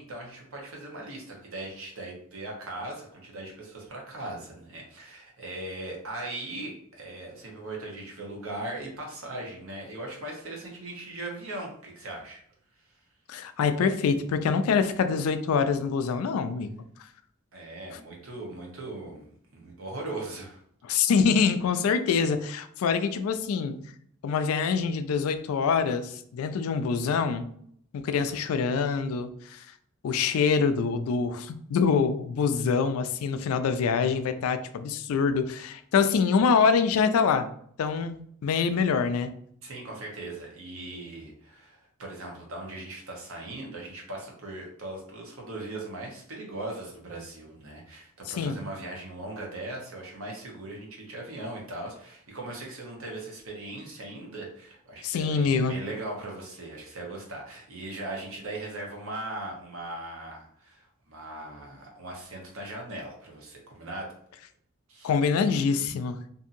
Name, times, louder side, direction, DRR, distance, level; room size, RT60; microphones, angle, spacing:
voice 1, 0.0-12.4 17.5-20.6 39.6-64.1 64.9-65.1, right 2 dB, 70° right, -1 dB, 0.9 m, -39 dB
voice 2, 13.3-16.7 20.8-23.8 24.2-27.5 27.9-29.7 30.0-37.5 37.8-39.3 48.3-48.6 55.0-55.7 65.0-66.2, left 5 dB, 80° left, 9 dB, 0.3 m, -25 dB
2.7 x 2.6 x 2.5 m, 0.65 s
head